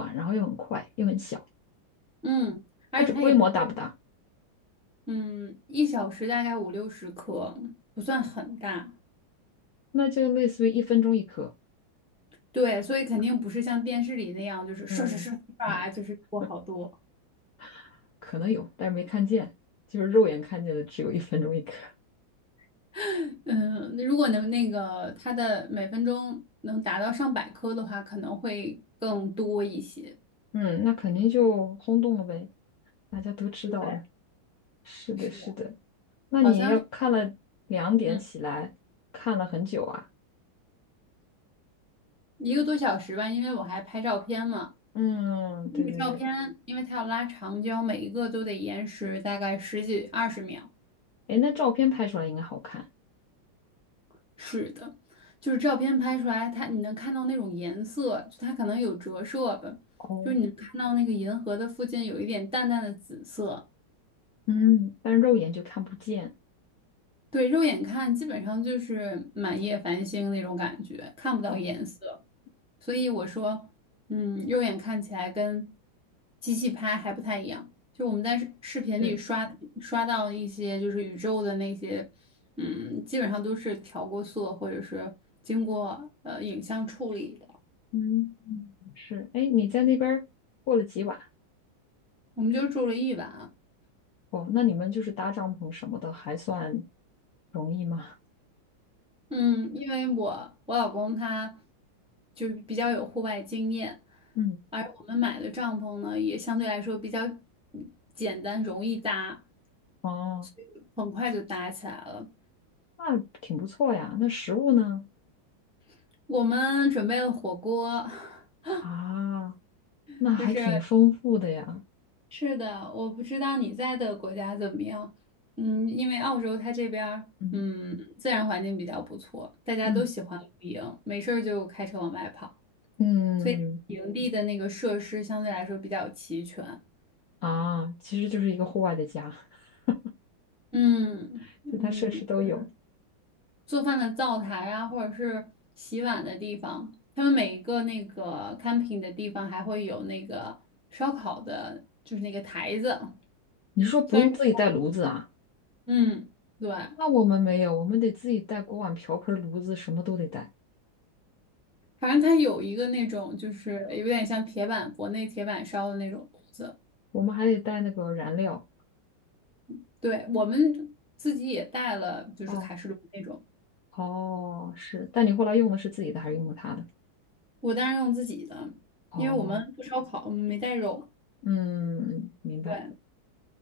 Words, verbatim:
然后又很快又很小。嗯，而且规模大不大？嗯，一小时大概五六十颗，不算很大。那就类似于一分钟一颗。对，所以肯定不是像电视里那样，就是刷刷刷刷，就是过好多。可能有，但是没看见，就是肉眼看见的只有一分钟一颗。嗯，如果能那个它的每分钟能达到上百颗的话，可能会更多一些。嗯，那肯定就轰动了呗，大家都知道了。是的，是的。那你要看了两点起来，看了很久啊？一个多小时吧，因为我还拍照片嘛。嗯，对。照片，因为它要拉长，就要每一个都得延时大概十几二十秒。哎，那照片拍出来应该好看。是的，就是照片拍出来，它你能看到那种颜色，它可能有折射吧，哦、就是你能看到那个银河的附近有一点淡淡的紫色。嗯，但是肉眼就看不见。对，肉眼看基本上就是满夜繁星那种感觉，看不到颜色。所以我说，嗯，肉眼看起来跟机器拍还不太一样。就我们在视频里刷刷到一些就是宇宙的那些，嗯，基本上都是调过色或者是经过呃影像处理的。嗯，是。哎，你在那边过了几晚？我们就住了一晚。哦，那你们就是搭帐篷什么的还算容易吗？嗯，因为我我老公他就比较有户外经验，嗯，而我们买的帐篷呢也相对来说比较简单，容易搭，哦，很快就搭起来了。那挺不错呀。那食物呢？我们准备了火锅。啊，那还挺丰富的呀。是的，我不知道你在的国家怎么样。嗯，因为澳洲它这边嗯自然环境比较不错，大家都喜欢露营，没事儿就开车往外跑。嗯，所以营地的那个设施相对来说比较齐全。啊，其实就是一个户外的家。嗯，就它设施都有。做饭的灶台啊，或者是洗碗的地方，他们每一个那个 camping 的地方还会有那个烧烤的。就是那个台子，你说不用自己带炉子啊？嗯，对。那我们没有，我们得自己带锅碗瓢盆、炉子，什么都得带。反正它有一个那种，就是有点像铁板，国内铁板烧的那种炉子。我们还得带那个燃料。对，我们自己也带了，就是卡式炉那种。哦，是。但你后来用的是自己的还是用的他的？我当然用自己的，因为我们不烧烤，我们没带肉。嗯，明白。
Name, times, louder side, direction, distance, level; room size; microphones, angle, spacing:
voice 1, 0.0-1.4 3.0-3.9 9.9-11.5 14.9-15.2 15.7-15.8 17.6-17.9 18.2-19.5 19.9-21.9 30.5-32.5 33.1-34.0 34.8-35.7 36.3-37.3 37.7-38.7 39.1-40.0 44.9-46.2 51.3-52.8 60.1-60.3 64.5-66.3 71.5-71.7 79.0-79.1 87.9-88.7 89.0-90.2 90.7-91.2 94.3-96.8 97.5-98.1 104.4-104.6 110.0-110.5 113.0-115.0 118.8-119.5 120.2-121.8 127.4-127.6 129.8-130.0 133.0-133.8 137.4-139.4 139.9-140.0 141.7-142.6 153.8-155.3 157.0-160.5 167.1-168.6 172.5-172.7 173.9-176.8 179.1-179.6 181.4-182.8, left 8 dB, 65° left, 0.9 m, -27 dB
voice 2, 2.2-2.6 2.9-3.4 5.1-8.9 12.5-16.9 22.9-30.1 33.8-34.0 35.2-35.5 36.4-36.8 38.1-38.2 42.4-44.7 45.7-50.7 54.4-54.9 55.2-59.8 60.2-63.6 67.3-72.2 72.8-73.7 74.1-75.7 76.4-77.7 78.0-82.1 82.6-85.1 85.5-87.4 92.4-93.5 99.3-101.6 102.4-104.0 104.7-107.4 107.7-107.9 108.2-109.4 111.0-112.3 116.3-118.9 120.1-120.8 122.3-125.1 125.6-132.5 133.4-133.5 133.9-136.8 140.7-142.7 143.7-145.5 145.8-150.6 150.9-151.8 152.1-153.2 154.1-154.3 155.9-156.2 156.6-156.9 162.0-166.3 166.6-166.7 169.7-170.9 171.2-173.4 177.6-178.8 179.2-181.1 182.6-182.9, left 3 dB, 5° right, 0.7 m, -30 dB
4.0 x 3.0 x 3.6 m
omnidirectional pair, 2.2 m